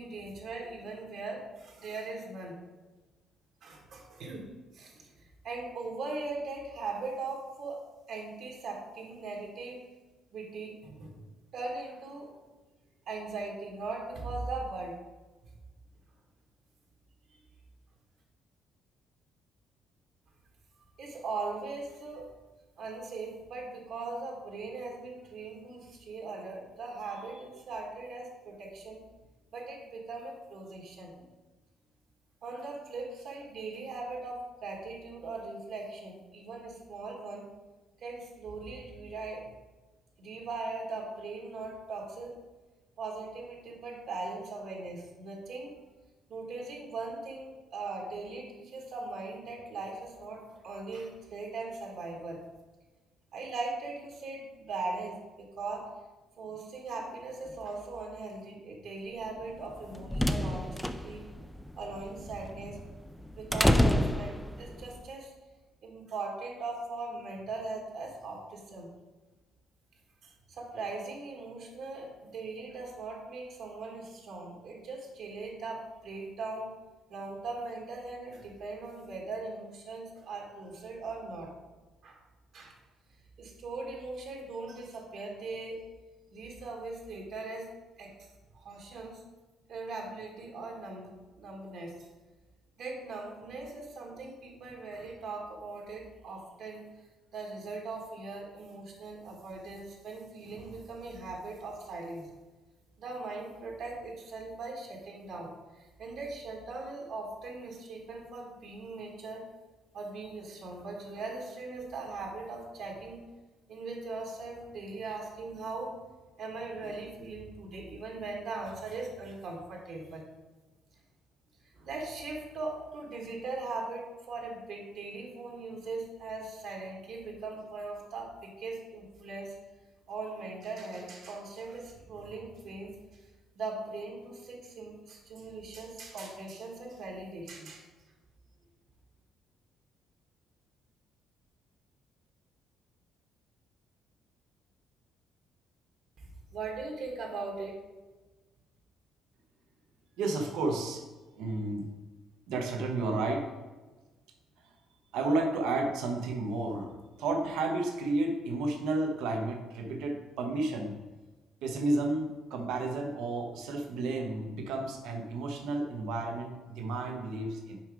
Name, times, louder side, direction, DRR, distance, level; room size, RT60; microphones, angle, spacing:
voice 1, 0.0-2.6 3.6-9.8 10.3-11.2 11.5-12.3 13.1-15.0 21.0-22.3 22.8-29.0 29.5-31.2 32.4-37.5 38.0-39.5 40.2-42.4 43.0-45.8 46.3-52.4 53.3-55.9 56.4-61.3 61.7-62.8 63.3-65.3 65.8-68.9 70.2-76.7 77.1-81.5 82.0-82.2 82.5-82.8 83.4-85.8 86.3-87.7 88.0-88.3 88.5-89.2 89.7-91.9 92.8-96.9 97.3-102.3 103.0-109.5 109.9-113.2 113.7-116.0 116.4-120.3 121.7-129.5 130.1-133.0 133.5-137.8 146.2-147.8, right 3 dB, 60° right, 0 dB, 1.3 m, -40 dB
sound 1, 59.6-64.9, equal, ahead, 0.3 m, -29 dB
voice 2, 150.2-151.0 151.4-151.9 152.5-153.4 155.1-160.9 161.6-167.8, right 2 dB, 85° right, 3 dB, 0.9 m, -32 dB
5.6 x 4.6 x 4.6 m, 1.2 s
cardioid pair, 130°, 0 cm